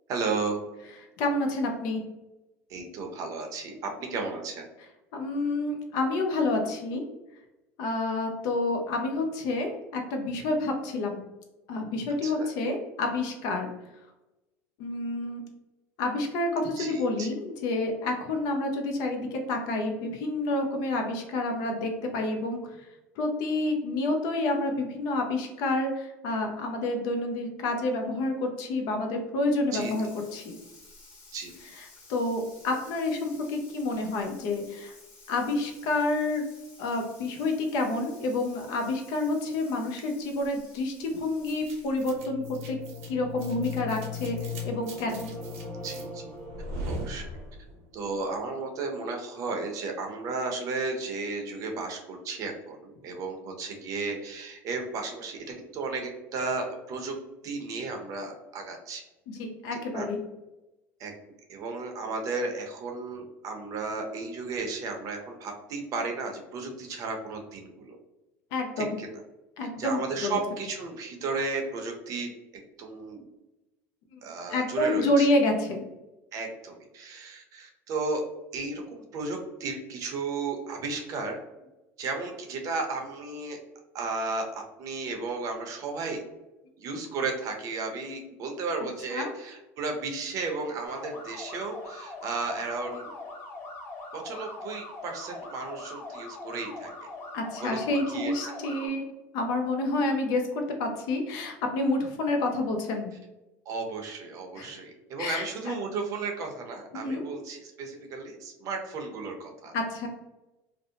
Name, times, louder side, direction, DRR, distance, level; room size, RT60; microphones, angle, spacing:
voice 1, 0.1-0.6 2.7-4.6 12.2-12.5 16.8-17.3 29.7-29.9 31.3-31.5 45.8-46.2 46.9-47.3 47.9-57.2 57.4-59.0 59.9-60.1 61.0-61.1 61.5-68.0 68.8-69.1 69.6-72.3 72.8-73.2 74.2-75.3 76.3-78.2 78.5-81.4 82.0-83.6 83.9-86.2 86.8-93.1 94.1-97.1 97.6-98.6 103.7-109.7, right 3 dB, 50° right, 3 dB, 0.7 m, -34 dB
voice 2, 1.2-2.0 5.1-7.1 7.8-11.3 11.7-13.7 14.8-15.4 16.0-22.8 23.2-30.6 31.8-34.9 35.3-36.5 36.8-42.8 43.1-44.4 44.7-45.3 59.3-60.2 68.5-69.0 69.6-70.4 74.5-75.9 89.1-89.3 97.3-99.1 99.3-103.1 104.6-104.7 105.2-105.7 106.9-107.3 109.7-110.1, left 2 dB, 65° left, 4 dB, 0.6 m, -29 dB
Water tap faucet / Sink (filling or washing), 29.7-42.2, left 3 dB, 80° left, 1.1 m, -54 dB
sound 1, 41.4-47.8, left 3 dB, 90° right, 0.8 m, -37 dB
sound 2, 90.9-98.9, left 2 dB, 35° left, 0.9 m, -42 dB
2.6 x 2.0 x 2.7 m, 1.0 s
supercardioid pair, 100°, 7 cm